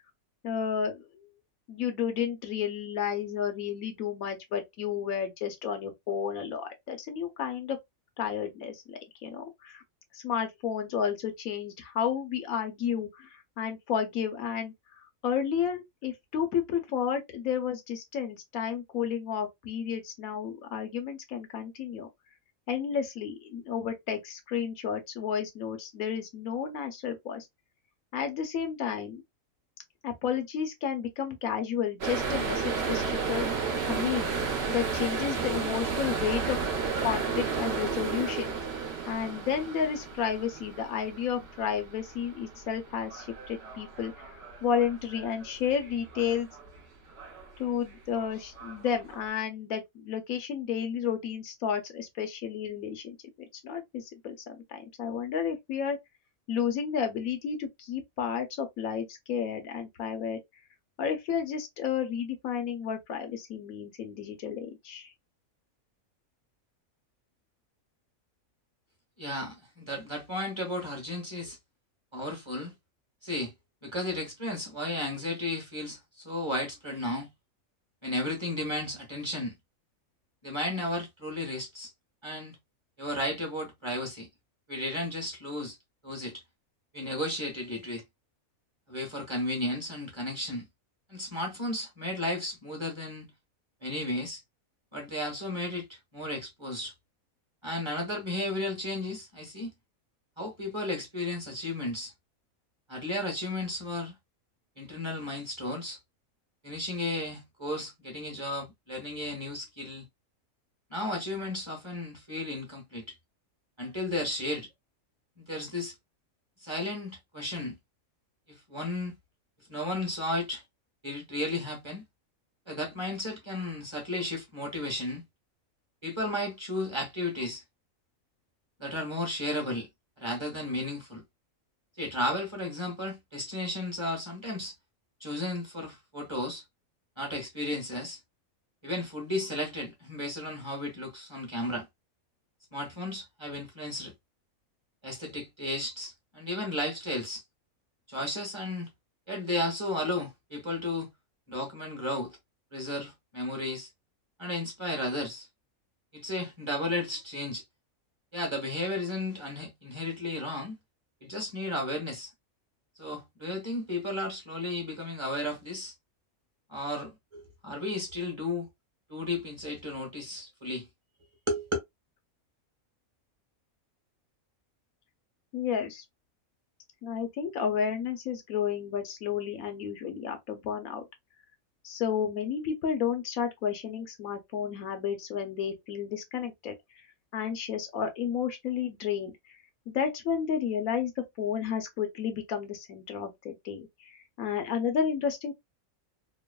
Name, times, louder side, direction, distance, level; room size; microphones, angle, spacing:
voice 1, 0.4-1.2 1.7-7.8 8.2-9.8 10.1-22.1 22.7-27.5 28.1-29.2 30.0-33.5 33.9-34.3 34.7-36.6 37.0-38.5 39.1-46.5 47.6-53.2 53.6-56.0 56.5-60.4 61.0-65.1 175.5-176.0 177.0-181.0 181.8-186.7 187.3-189.6 189.9-191.1 191.4-195.5, left 8 dB, 80° left, 1.1 m, -32 dB
sound 1, 32.0-46.8 47.1-47.6 47.9-49.3, right 5 dB, 55° right, 0.9 m, -33 dB
voice 2, 69.2-71.6 72.1-72.7 73.2-73.5 73.8-77.3 78.0-79.5 80.4-81.9 82.2-82.6 83.0-84.3 84.7-85.8 86.0-86.4 86.9-88.0 88.9-90.7 91.1-93.3 93.8-94.4 94.9-96.9 97.6-99.7 100.4-102.1 102.9-104.1 104.8-106.0 106.6-110.0 110.9-113.1 113.8-114.7 115.4-115.9 116.6-117.8 118.5-119.1 119.7-120.6 121.0-122.0 122.7-125.2 126.0-127.6 128.8-129.9 130.2-131.2 132.0-134.7 135.2-136.6 137.2-138.2 138.8-141.8 142.7-144.1 145.0-147.4 148.1-148.9 149.3-151.1 151.5-152.4 152.7-153.9 154.4-155.5 156.1-157.6 158.3-160.7 161.2-162.3 163.0-165.9 166.7-168.7 169.1-170.9 171.5-171.8, left 1 dB, 20° right, 1.0 m, -34 dB
3.0 x 2.0 x 2.2 m
omnidirectional pair, 1.5 m